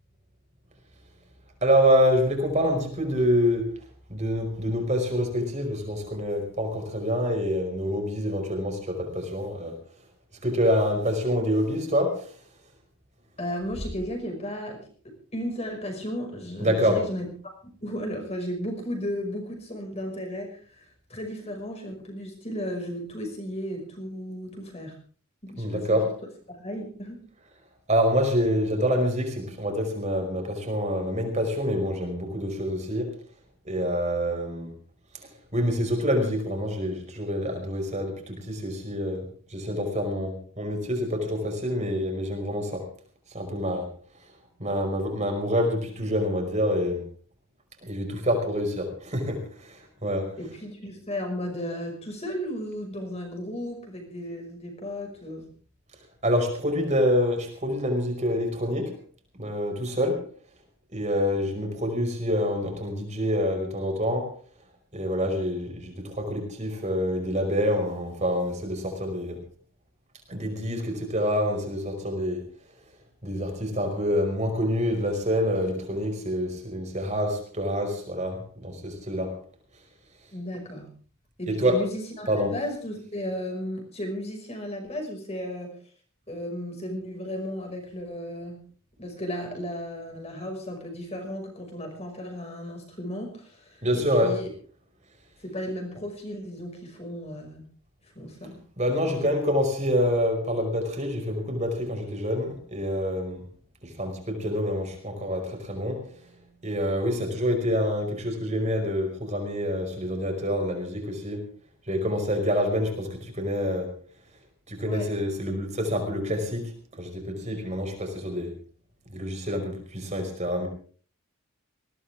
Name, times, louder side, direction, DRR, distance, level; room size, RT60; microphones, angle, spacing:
voice 1, 1.6-3.7 4.1-9.8 10.4-12.3 16.6-17.0 25.6-26.1 27.9-33.1 33.7-34.7 35.1-42.9 43.3-43.9 44.6-47.1 47.8-50.4 56.2-58.9 59.4-60.3 60.9-64.4 64.9-69.4 70.3-72.4 73.2-79.4 81.5-81.8 82.3-82.5 93.8-94.4 98.8-103.4 103.8-106.1 106.6-111.5 111.9-113.9 114.7-118.6 119.1-120.7, equal, 30° right, 4 dB, 5.3 m, -27 dB
voice 2, 13.4-14.8 15.3-17.3 17.6-25.0 25.4-26.1 26.5-27.2 50.4-55.5 80.3-80.9 81.4-85.7 86.3-88.6 89.0-94.5 95.4-97.6 98.2-98.6 99.1-99.4 114.8-115.1, equal, 30° left, 3 dB, 5.6 m, -34 dB
21.0 x 17.5 x 3.6 m, 0.43 s
head